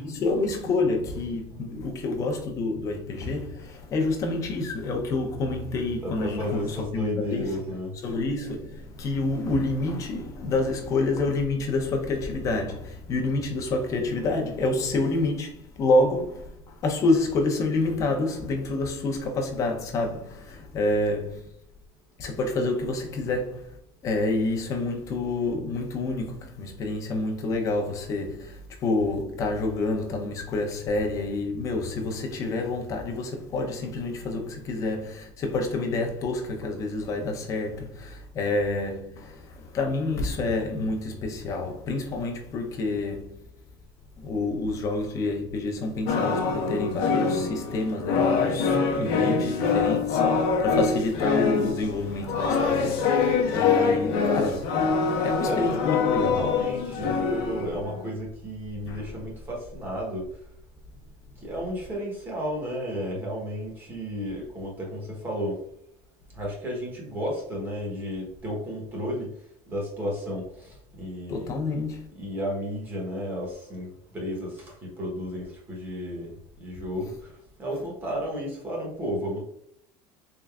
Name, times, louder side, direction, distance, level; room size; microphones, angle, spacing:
voice 1, 0.0-21.5 22.2-43.4 44.2-54.8 55.1-56.5 58.8-59.1 71.3-72.1, left 2 dB, 25° left, 0.6 m, -28 dB
voice 2, 6.0-7.9 55.2-60.4 61.4-65.6 66.3-71.6 72.1-79.4, equal, 15° right, 1.0 m, -33 dB
sound 1, 46.1-58.1, left 5 dB, 60° left, 0.7 m, -25 dB
3.7 x 3.4 x 2.4 m
cardioid pair, 170°, 12 cm